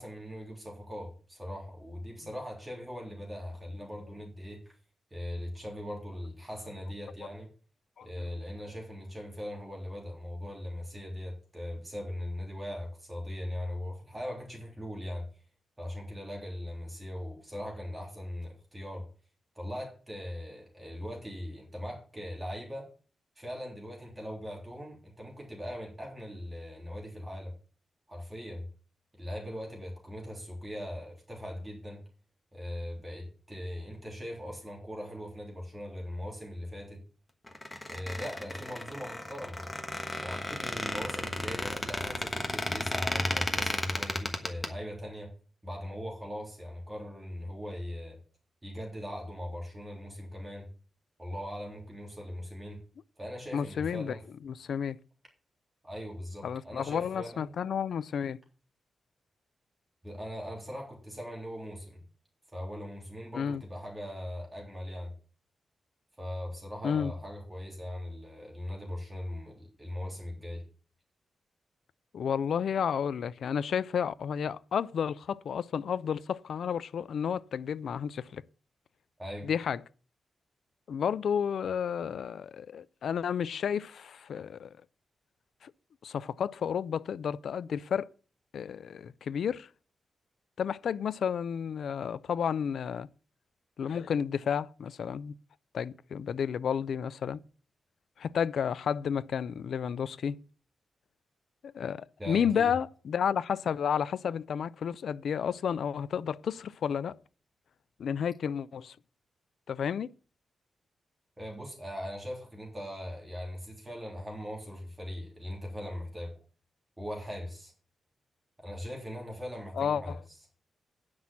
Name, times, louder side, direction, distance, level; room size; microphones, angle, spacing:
voice 1, 0.0-4.7 5.1-7.5 8.0-15.3 15.8-19.1 19.5-22.9 23.3-27.5 28.1-28.7 29.1-32.0 32.5-37.0 37.9-39.6 40.2-45.3 45.6-48.2 48.6-50.7 51.2-52.8 53.2-54.2 55.8-57.5 60.0-62.0 62.5-65.1 66.2-70.6 79.2-79.5 102.2-102.7 111.4-116.4 117.0-117.7 118.6-120.2, equal, 15° right, 3.4 m, -40 dB
voice 2, 8.0-8.3 53.5-54.1 54.4-55.0 56.4-58.4 63.3-63.6 66.8-67.1 72.1-78.4 79.4-79.8 80.9-84.8 85.6-85.7 86.0-88.1 88.5-89.7 90.6-93.1 93.8-95.3 95.7-97.4 98.2-100.4 101.6-107.2 108.0-109.0 109.7-110.1 119.8-120.2, left 7 dB, 75° left, 0.4 m, -31 dB
Squeak, 37.5-44.7, left 1 dB, 15° left, 1.3 m, -33 dB
9.7 x 6.1 x 7.2 m
wide cardioid pair, 145°, 0 cm